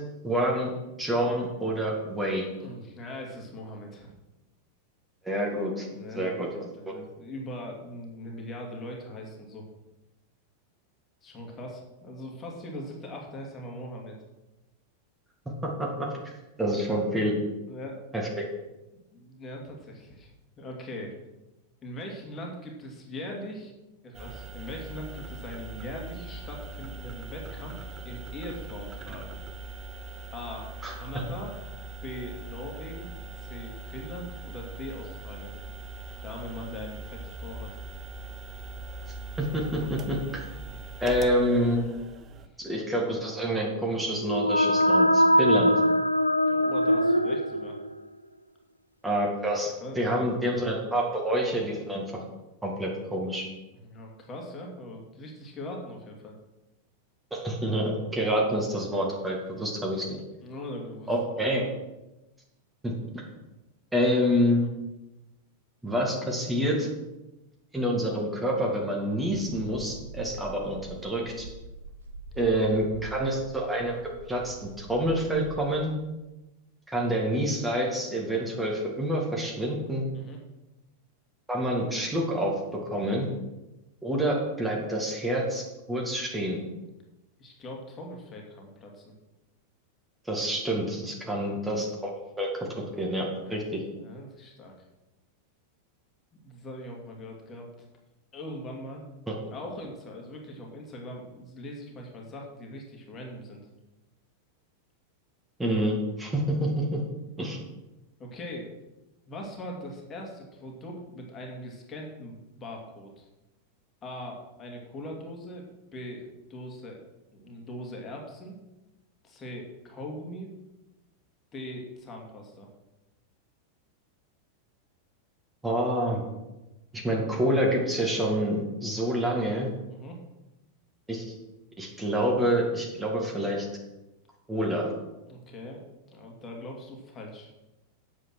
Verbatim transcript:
Wang, John oder Wei? Hm, ja, es ist Mohammed. Ja, gut, sehr Ja, gut. äh, über eine Milliarde Leute heißen so. Ist schon krass. Also fast jeder siebte, achte heißt einmal Mohammed. Das ist schon viel. Ja, Heftig. ja, tatsächlich. Okay. In welchem Land gibt es jährlich, etwas? In welchem Land gibt es einen jährlich stattfindenden Wettkampf in Ehefrauenfragen? A. Kanada, B. Norwegen, C. Finnland oder D. Australien? Der arme Mann, der eine fette Frau hat. Ähm, ich glaube, es ist irgendein komisches nordisches Land. Finnland. Oh, da hast du recht sogar. Ah, krass. Die Krass. haben, die haben so ein paar Bräuche, die sind einfach komplett komisch. Ja, krass, ja. Aber richtig geraten auf jeden Fall. Geraten ist das Wort, weil gewusst habe ich es nicht. Oder gewusst. Okay. Ähm, was passiert in unserem Körper, wenn man niesen muss, es aber unterdrückt? Ähm, kann es zu einem geplatzten Trommelfell kommen? Kann der Niesreiz eventuell für immer verschwinden? Mhm. Kann man einen Schluckauf bekommen? Oder bleibt das Herz kurz stehen? Ich glaube, Trommelfell kann platzen. Das stimmt, es kann das Trommelfell kaputt gehen, ja, richtig. Ja, das ist stark. Das habe ich auch mal gehört gehabt. Irgendwann mal. Hm. Auch Insta, also wirklich auf Instagram lese ich manchmal Sachen, die richtig random sind. Mhm. Okay, was war das erste Produkt mit einem gescannten Barcode? A. Eine Cola-Dose, B. Dose, Dose Erbsen, C. Kaugummi, D. Zahnpasta. Ah, ich meine, Cola gibt es ja schon so lange. Mhm. Ich, ich glaube, ich glaube vielleicht Cola. Okay, ja, da glaubst du falsch.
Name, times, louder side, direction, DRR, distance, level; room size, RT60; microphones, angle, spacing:
voice 1, 0.2-0.7 1.0-2.5 5.2-5.9 6.1-6.5 15.6-16.3 16.6-17.4 18.1-18.4 30.8-30.9 39.4-40.5 41.0-41.8 42.6-45.7 49.0-52.0 52.6-53.4 57.3-60.2 61.1-61.6 62.8-62.9 63.9-64.7 65.8-66.9 67.7-71.5 72.4-74.0 74.3-75.9 76.9-80.0 81.5-82.5 82.9-83.3 84.0-86.6 90.3-92.1 92.4-92.7 93.0-93.8 99.3-99.4 105.6-107.0 107.4-107.6 125.6-126.2 126.9-129.7 131.1-131.3 131.8-133.7 134.5-134.9, equal, 10° right, -2 dB, 2.2 m, -27 dB
voice 2, 2.6-4.1 5.9-9.7 11.2-14.2 17.6-18.0 19.1-20.3 20.6-21.2 21.8-23.7 24.0-27.8 28.0-29.3 30.3-31.5 32.0-33.1 33.4-35.5 36.2-37.7 40.7-40.8 42.4-42.6 46.4-47.8 49.8-50.3 53.7-56.3 60.4-61.1 80.1-80.4 87.4-89.1 91.2-91.4 93.4-93.6 94.0-94.7 96.4-97.7 98.3-99.0 99.5-103.6 107.4-107.5 108.2-108.7 109.3-113.3 114.0-117.0 117.3-118.6 119.2-120.5 121.5-122.7 129.9-130.2 135.3-135.8 136.1-137.6, left 1 dB, 25° left, 0 dB, 2.5 m, -41 dB
sound 1, 24.1-42.5, right 2 dB, 25° right, 1.0 m, -41 dB
sound 2, 44.2-48.0, equal, 90° right, 0.4 m, -22 dB
Wind and Walking - Pants Rustling, 69.3-75.7, right 3 dB, 65° right, 1.7 m, -44 dB
8.6 x 7.9 x 6.2 m, 1.0 s
figure-of-eight pair, 90°, 0 cm